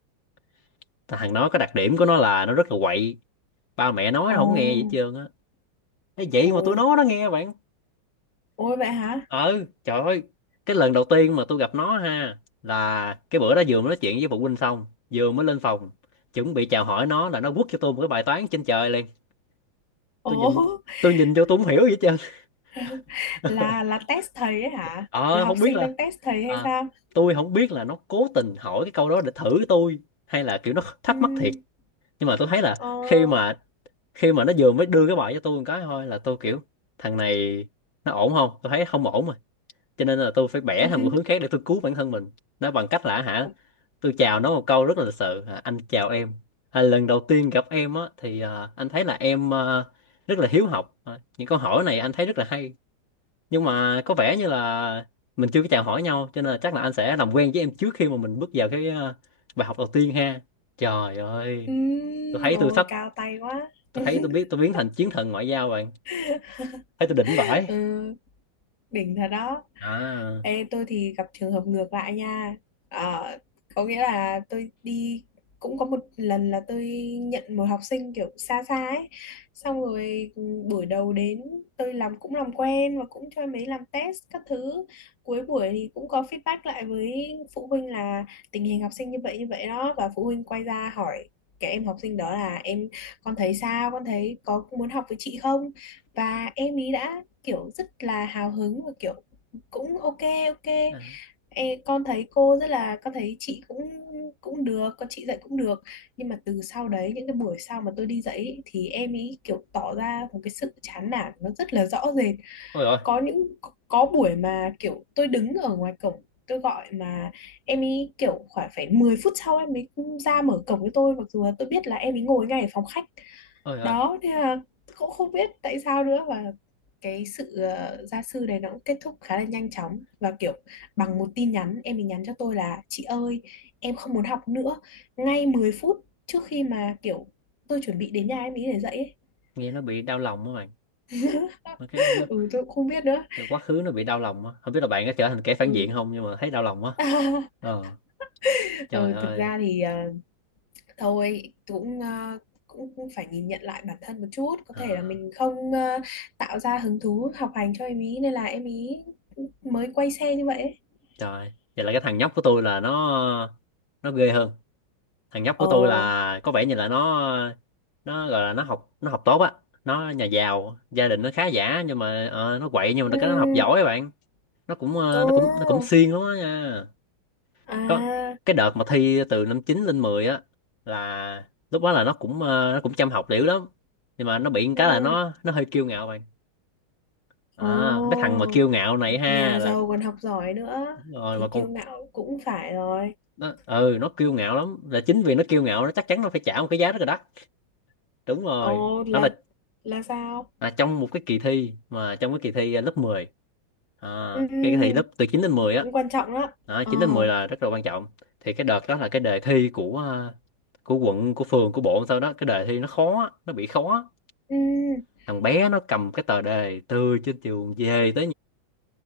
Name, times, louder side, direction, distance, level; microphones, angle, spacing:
voice 1, 1.1-3.2 3.8-5.3 6.2-7.5 9.3-10.3 10.7-12.4 12.6-15.9 16.3-19.1 20.3-20.6 21.0-22.4 22.8-23.0 23.4-23.7 25.1-25.9 26.5-26.7 27.2-30.0 30.3-31.6 32.2-33.6 34.2-36.6 37.0-37.7 38.1-39.4 40.0-42.3 42.6-43.5 44.0-46.4 46.7-49.9 50.3-52.7 53.5-55.0 55.4-59.1 59.6-60.4 60.8-61.7 62.4-62.9 64.0-65.9 67.0-67.7 69.8-70.5 100.9-101.0 112.7-113.1 123.7-123.9 139.6-140.7 141.9-142.3 143.5-146.9 147.6-148.0 148.9-149.4 154.8-155.0 161.2-161.5 161.8-163.5 164.0-164.6 165.3-167.5 168.1-169.6 169.9-174.1 174.7-176.9 177.9-178.0 178.5-180.4 180.9-181.4 181.7-183.7 184.2-186.2 187.6-189.8 191.0-191.7 193.4-197.2 198.3-198.8 199.1-199.3 200.6-203.3 204.0-205.9 206.7-208.1 208.4-210.3 210.9-214.1 215.3-218.3, left 4 dB, 65° left, 2.7 m, -23 dB
voice 2, 4.3-5.0 6.4-6.8 8.6-9.3 20.2-21.3 22.7-25.1 25.3-26.9 31.1-31.6 32.8-33.3 40.8-41.2 43.4-43.5 61.7-64.4 66.1-66.8 67.2-68.2 68.9-72.6 72.9-73.4 73.8-75.2 75.6-91.3 91.6-99.2 99.7-116.2 116.5-123.5 123.8-124.6 125.0-126.6 127.0-136.0 136.3-137.2 137.7-139.1 141.1-143.6 145.6-145.9 147.0-147.5 147.8-147.9 148.2-150.2 151.0-152.4 152.7-160.8 165.6-166.1 173.1-173.7 175.1-175.9 177.7-178.4 184.7-185.2 187.6-188.6 189.3-191.0 191.4-193.1 198.6-199.3 199.8-200.5 204.3-205.0 205.8-206.5 206.9-207.3 214.5-215.0, left 5 dB, 45° left, 1.8 m, -27 dB
omnidirectional pair, 2.2 m